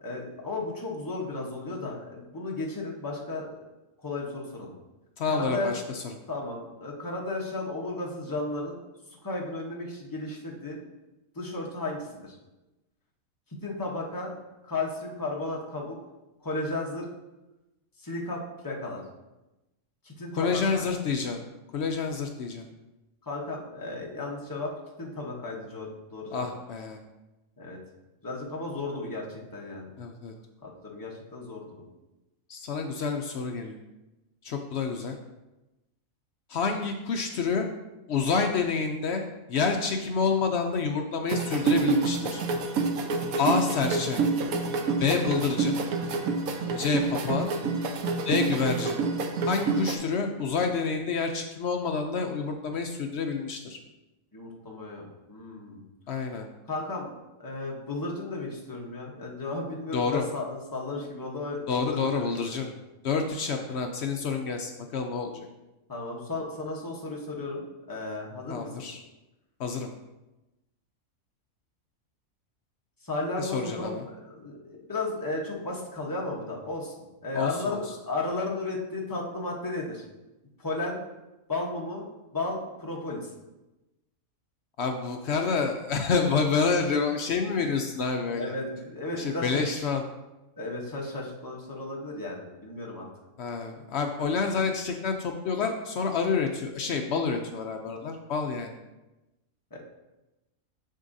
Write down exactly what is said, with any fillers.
E, ama bu çok zor biraz oluyor da e, bunu geçelim. Başka kolay bir soru soralım. Tamamdır Karada abi, yaş başka soru. tamam. E, karada yaşayan omurgasız canlıların su kaybını önlemek için geliştirdiği dış örtü hangisidir? Kitin tabaka, kalsiyum karbonat kabuk, kolajen zırh, silika plakalar. Kitin Kolajen tabaka. zırh diyeceğim. Kolajen zırh diyeceğim. Kanka e, yanlış cevap kitin tabakaydı co- doğru cevap. Ah be. Evet. Birazcık ama zordu bu gerçekten yani. Evet, evet. Hatırlıyorum gerçekten zordu bu. Sana güzel bir soru geliyor. Çok bu da güzel. Hangi kuş türü uzay deneyinde yer çekimi olmadan da yumurtlamayı sürdürebilmiştir? A. Serçe, B. Bıldırcın, C. Papağan, D. Güvercin. Hangi kuş türü uzay deneyinde yer çekimi olmadan da yumurtlamayı sürdürebilmiştir? Yumurtlamaya. Hmm. Aynen. Kankam e, bıldırcın demek istiyorum ya. Yani cevap bilmiyorum. Doğru. Biraz sa- sallamış gibi oldu ama Doğru doğru, bıldırcın demek bıldırcın. istiyorum. dört üç yaptın abi. Senin sorun gelsin. Bakalım ne olacak. Tamam. Son, sana son soruyu soruyorum. E, hazır mısın? Tamamdır. Hazırım. Ne soracaksın Salyangoz abi? biraz e, çok basit kalıyor ama bu da olsun. E, Olsun arıların, olsun. arıların ürettiği tatlı madde nedir? Polen, bal mumu, bal, propolis. Abi bu kadar da bana cevap- şey mi veriyorsun abi böyle? Evet, evet Şey biraz beleş şaş, falan. evet şaş şaşırtmalı bir soru olabilir yani. Bilmiyorum artık. Ha. Abi polen zaten çiçekten topluyorlar. Sonra arı üretiyor. Şey bal üretiyorlar abi arılar. Bal yani. E,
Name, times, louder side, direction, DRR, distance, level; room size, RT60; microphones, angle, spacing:
voice 1, 0.0-3.5 4.0-4.7 5.3-5.9 6.3-8.8 9.2-10.8 11.3-12.4 13.6-14.3 14.6-16.0 16.4-17.1 18.0-19.0 20.0-20.8 23.2-24.7 25.0-26.5 27.6-27.8 28.2-29.9 30.6-31.8 54.3-55.8 56.7-57.1 57.4-62.7 63.5-63.6 65.9-68.9 73.0-77.0 77.2-80.0 80.6-81.0 81.5-83.3 88.3-89.9 90.6-93.1 99.7-99.8, left 2 dB, 15° left, -2 dB, 0.8 m, -34 dB
voice 2, 5.2-6.0 20.3-21.4 21.7-22.6 26.3-27.0 30.0-30.3 32.5-33.8 34.4-35.2 36.5-37.7 38.1-39.2 39.5-42.4 43.4-44.2 45.0-45.8 46.8-47.5 48.2-49.0 49.5-53.8 56.1-56.5 59.9-60.2 61.7-62.7 63.0-65.5 68.5-69.0 69.6-69.9 73.4-74.0 77.3-77.8 84.8-88.5 89.2-90.0 93.4-98.7, left 5 dB, 65° left, 4 dB, 0.7 m, -28 dB
sound 1, 41.3-50.0, right 4 dB, 80° right, 1.1 m, -28 dB
6.6 x 6.3 x 2.6 m, 1.0 s
omnidirectional pair, 1.5 m